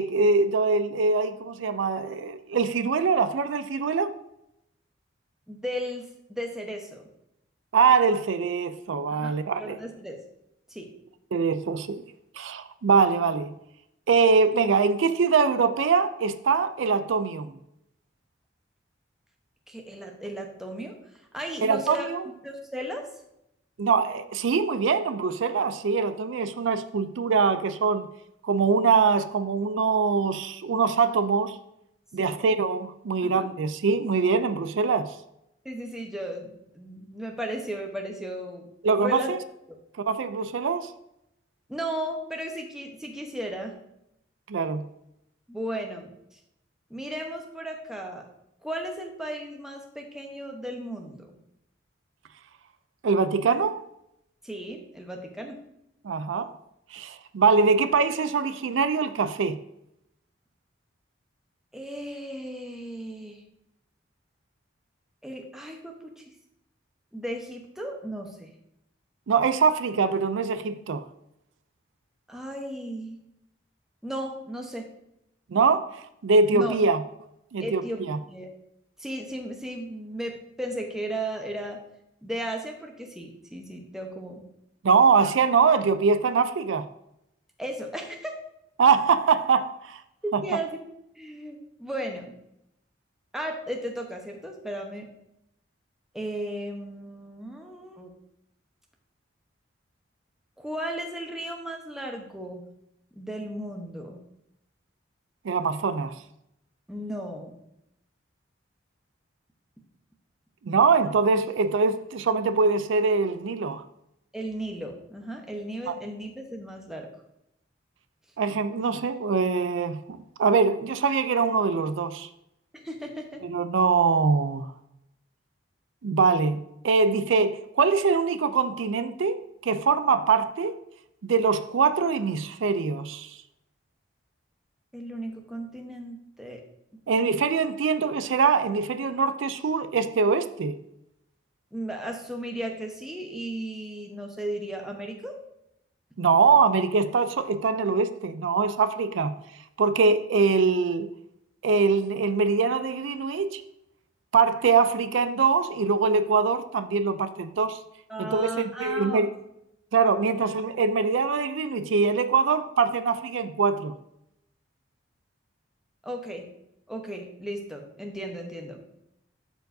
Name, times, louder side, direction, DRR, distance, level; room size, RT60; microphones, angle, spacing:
voice 1, 0.0-4.1 7.7-9.8 11.3-12.0 12.4-13.5 14.1-17.5 21.6-22.2 23.8-28.1 28.4-31.6 32.1-35.1 38.8-39.4 40.1-40.9 44.5-44.8 53.0-53.8 56.0-56.5 56.9-59.6 69.3-71.0 75.5-77.0 77.5-78.2 84.8-86.9 88.8-90.0 90.3-90.4 105.4-106.1 110.6-113.8 115.9-116.0 118.4-122.3 123.5-124.7 126.0-130.8 131.3-133.3 137.1-140.8 146.2-149.3 149.8-151.1 151.6-153.6 154.3-157.8 158.2-159.3 159.9-163.9, right 5 dB, 80° right, 11 dB, 0.4 m, -23 dB
voice 2, 5.5-7.1 9.1-10.2 10.7-10.9 19.7-20.9 21.3-22.1 22.4-23.0 32.2-32.4 33.2-33.5 35.6-38.7 39.0-39.3 41.7-43.7 45.5-46.4 46.9-48.3 48.6-51.4 54.4-55.6 61.7-63.4 65.2-66.2 67.1-68.5 72.3-73.2 74.0-74.9 76.5-76.8 77.6-78.0 78.3-78.5 79.0-81.8 82.2-84.4 87.6-88.3 90.4-90.8 91.1-92.3 93.3-95.1 96.1-98.1 100.6-102.7 103.1-104.2 106.9-107.6 114.3-117.1 122.7-123.4 134.9-136.6 137.1-137.3 141.7-145.3 158.1-159.2 166.0-166.5 166.9-168.8, right 1 dB, ahead, 1 dB, 0.9 m, -35 dB
12.5 x 4.5 x 2.7 m, 0.80 s
head